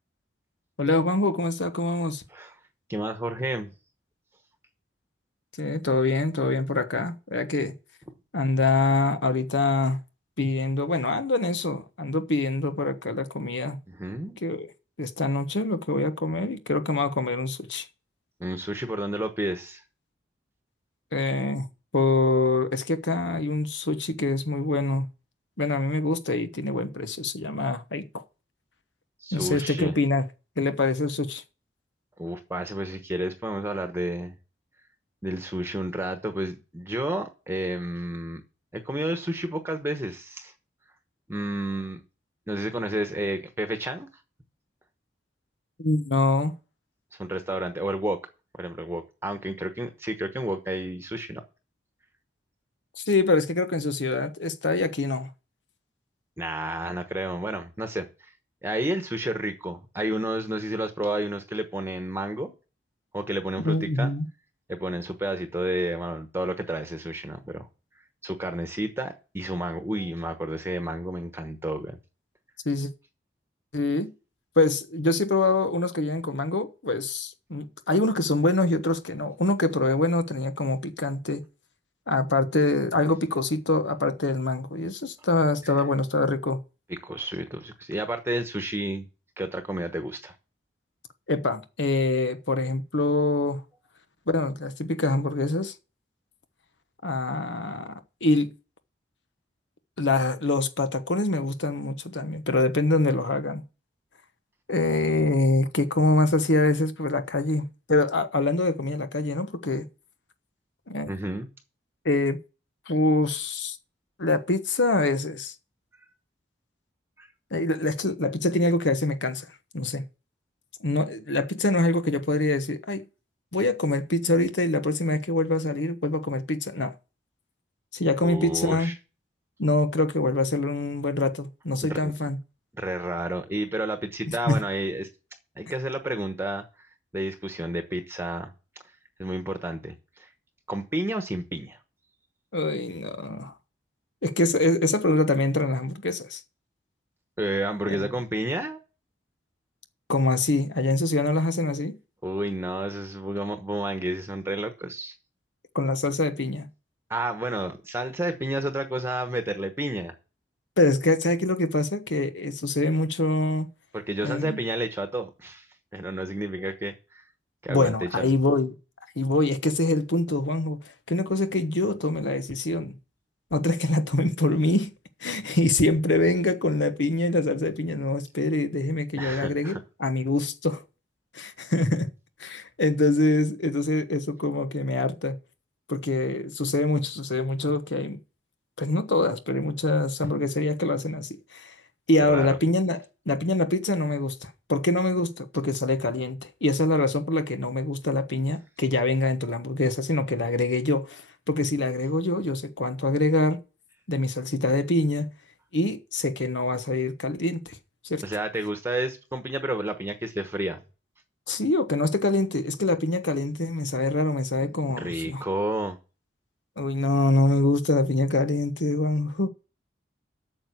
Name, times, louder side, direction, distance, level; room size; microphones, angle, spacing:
voice 1, 0.8-2.2 5.6-7.7 8.3-10.0 10.4-13.8 14.4-14.7 15.0-17.8 21.1-21.7 21.9-25.1 25.6-28.2 29.3-30.3 30.6-31.4 45.8-46.5 53.1-55.3 63.6-64.3 72.6-72.9 73.7-74.1 74.6-81.4 82.1-86.6 91.3-93.6 94.3-95.7 97.0-98.5 100.0-103.6 104.7-109.9 110.9-111.1 112.0-112.4 112.9-113.8 114.2-115.5 117.5-119.5 119.7-120.0 120.8-123.0 123.5-126.9 127.9-128.9 129.6-132.4 134.3-134.6 142.5-143.5 144.2-146.4 147.9-148.1 150.1-152.0 155.7-156.7 160.8-163.7 164.2-164.6 167.7-168.7 169.2-173.0 173.5-174.9 175.2-180.8 181.3-182.1 182.4-185.4 185.9-188.2 188.8-191.7 192.1-193.0 193.3-203.6 204.1-205.3 205.7-207.8 208.0-208.2 211.5-215.4 216.8-219.5, left 2 dB, 85° left, 1.2 m, -25 dB
voice 2, 2.9-3.7 13.9-14.4 18.4-19.8 29.2-29.9 32.2-34.3 35.2-38.4 38.7-40.5 41.3-42.0 42.5-44.1 47.1-48.2 48.6-51.4 56.4-58.3 58.6-62.5 63.1-64.1 64.7-67.7 68.2-72.0 86.9-89.1 89.4-90.3 111.1-111.5 117.2-117.3 128.2-128.9 131.8-132.1 132.8-135.1 135.6-136.9 137.1-138.5 139.2-140.3 140.7-141.8 147.4-148.8 152.2-155.1 157.1-160.1 163.9-165.7 165.9-167.2 167.6-168.3 179.2-179.8 192.3-192.5 208.2-210.8 215.0-216.0, right 1 dB, 15° right, 1.1 m, -31 dB
8.8 x 6.7 x 8.1 m
head